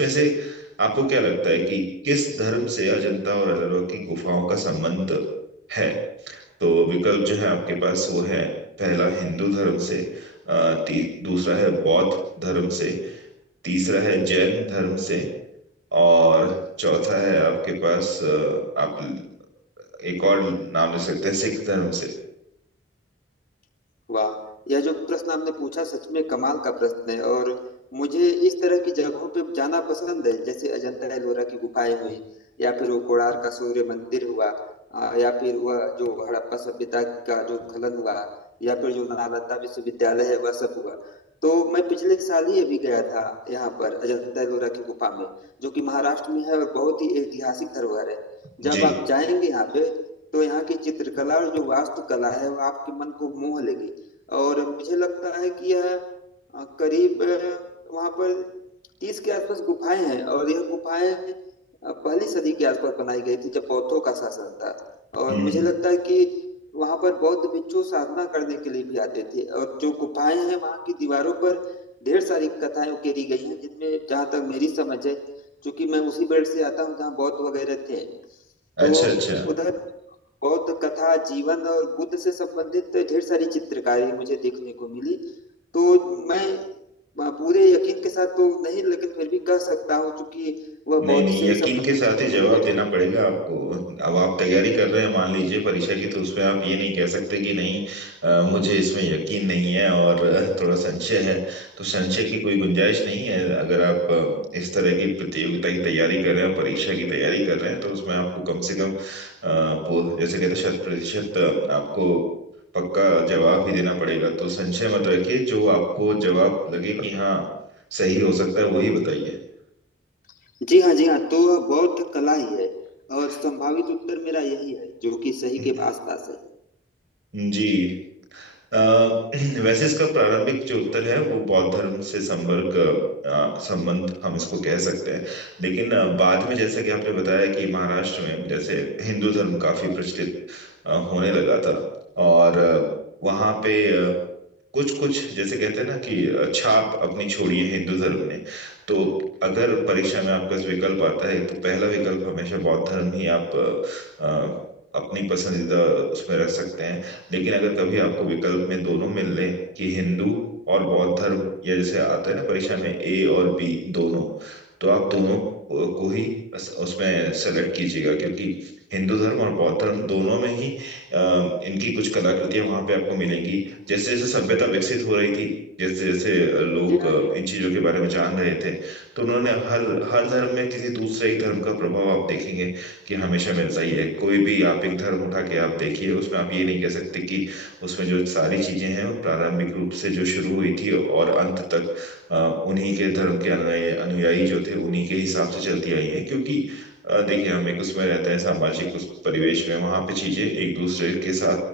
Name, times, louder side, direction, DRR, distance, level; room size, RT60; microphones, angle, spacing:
voice 1, 0.0-5.2 5.7-6.0 6.3-8.5 8.8-13.2 13.6-15.3 15.9-19.2 20.0-22.1 48.6-48.9 65.3-65.6 78.8-79.5 91.0-112.3 112.7-117.5 117.9-119.4 125.6-125.7 127.3-127.9 128.3-141.8 142.2-142.9 143.2-144.1 144.7-154.5 154.9-160.4 160.7-165.4 165.7-168.5 168.9-175.5 175.8-201.6, right 1 dB, 85° right, 5 dB, 7.4 m, -22 dB
voice 2, 24.7-27.5 27.9-32.2 32.6-34.6 34.9-38.3 38.6-41.0 41.4-45.3 45.6-48.2 48.6-50.0 50.3-53.9 54.3-56.0 56.5-58.4 59.0-61.4 61.8-64.8 65.1-66.3 66.7-71.6 72.0-75.2 75.6-78.1 78.8-79.1 79.4-79.7 80.4-85.2 85.7-86.6 87.2-90.6 90.9-91.9 92.3-92.8 120.6-122.7 123.1-126.4 176.9-177.3, left 1 dB, 50° left, 3 dB, 3.6 m, -23 dB
28.5 x 23.0 x 4.6 m, 0.76 s
head